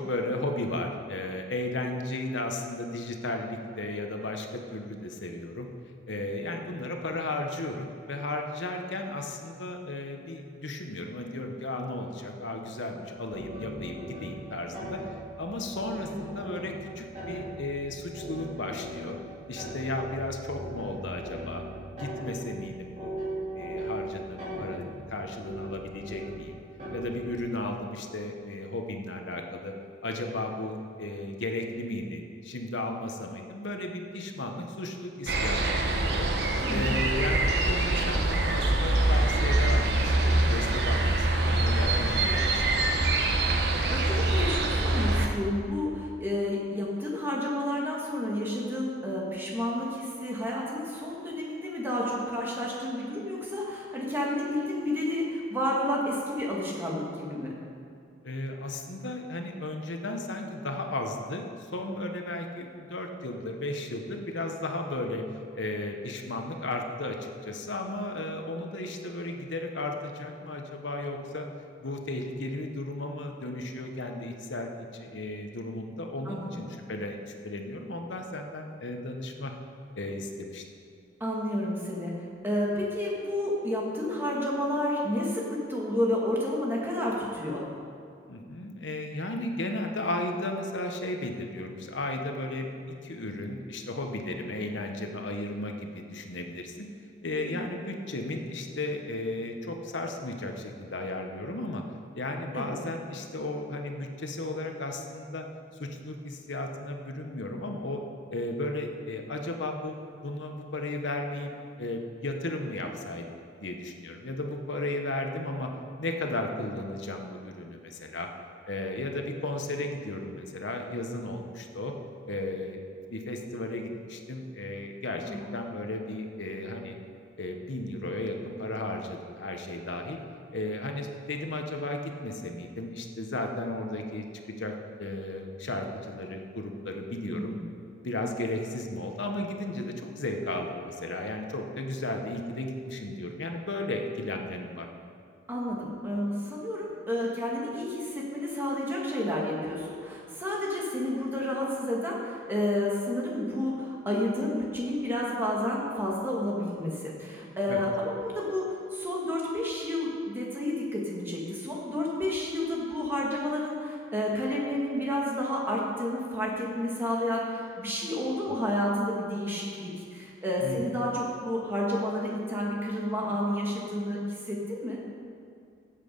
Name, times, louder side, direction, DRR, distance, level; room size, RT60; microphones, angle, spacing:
voice 1, 0.0-5.7 6.1-15.0 15.4-19.2 19.5-21.6 21.9-23.2 23.5-26.6 26.9-29.7 30.0-36.3 36.7-42.7 58.2-65.2 65.5-71.5 71.8-79.5 80.0-80.6 88.3-96.9 97.2-101.8 102.1-105.4 105.8-108.0 108.3-109.9 110.2-111.5 111.8-115.7 116.0-118.3 118.7-121.9 122.3-122.8 123.1-126.9 127.4-130.2 130.5-134.2 134.6-137.6 138.0-144.9 157.7-157.9 170.6-170.9, left 2 dB, 85° left, 4 dB, 1.1 m, -34 dB
sound 1, 13.3-27.5, right 1 dB, 35° right, 3.1 m, -39 dB
sound 2, 35.3-45.3, right 2 dB, 60° right, 1.1 m, -25 dB
voice 2, 43.5-57.5 76.3-76.5 81.2-82.1 82.4-87.7 97.5-97.6 102.5-102.8 125.3-125.5 137.3-137.6 145.5-175.0, left 1 dB, 10° right, -3 dB, 2.0 m, -30 dB
15.0 x 7.6 x 5.4 m, 2.3 s
head